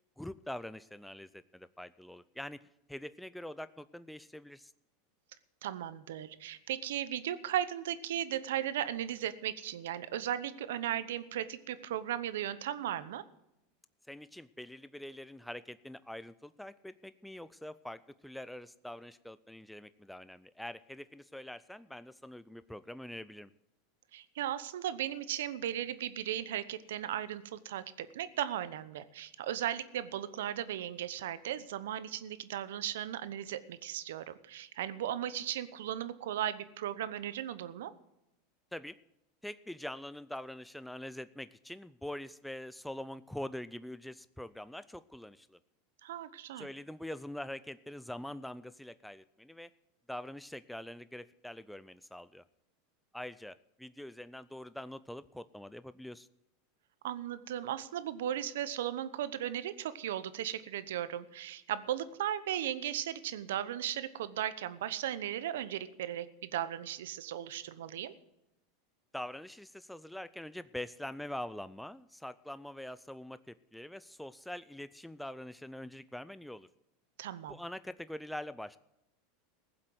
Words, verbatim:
Grup davranışlarını analiz etmede faydalı olur. Yani hedefine göre odak noktanı değiştirebilirsin. Tamamdır. Peki video kaydındaki detayları analiz etmek için, yani, özellikle önerdiğin pratik bir program ya da yöntem var mı? Senin için belirli bireylerin hareketlerini ayrıntılı takip etmek mi yoksa farklı türler arası davranış kalıplarını incelemek mi daha önemli? Eğer hedefini söylersen ben de sana uygun bir program önerebilirim. Ya, aslında benim için belirli bir bireyin hareketlerini ayrıntılı takip etmek daha önemli. Ya, özellikle balıklarda ve yengeçlerde zaman içindeki davranışlarını analiz etmek istiyorum. Yani bu amaç için kullanımı kolay bir program önerin olur mu? Tabii. Tek bir canlının davranışlarını analiz etmek için Boris ve Solomon Coder gibi ücretsiz programlar çok kullanışlı. Ha, güzel. Söylediğim bu yazılımlar hareketleri zaman damgasıyla kaydetmeni ve davranış tekrarlarını grafiklerle görmeni sağlıyor. Ayrıca video üzerinden doğrudan not alıp kodlama da yapabiliyorsun. Anladım. Aslında bu Boris ve Solomon Coder önerin çok iyi oldu. Teşekkür ediyorum. Ya balıklar ve yengeçler için davranışları kodlarken başta nelere öncelik vererek bir davranış listesi oluşturmalıyım? Davranış listesi hazırlarken önce beslenme ve avlanma, saklanma veya savunma tepkileri ve sosyal iletişim davranışlarına öncelik vermen iyi olur. Bu Tamam. ana kategorilerle başla.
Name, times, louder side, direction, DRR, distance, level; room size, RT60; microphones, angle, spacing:
voice 1, 0.2-2.6 2.9-4.7 14.1-23.5 38.7-39.0 39.4-45.6 46.6-49.7 50.1-52.4 53.1-56.3 69.1-76.7 77.5-78.8, left 1 dB, 5° left, 14 dB, 0.5 m, -44 dB
voice 2, 5.6-13.2 24.1-37.9 46.0-46.7 57.0-68.1 77.2-77.6, right 11 dB, 80° right, 15 dB, 0.9 m, -36 dB
15.5 x 7.7 x 7.8 m, 0.87 s
hypercardioid pair, 105°, 0 cm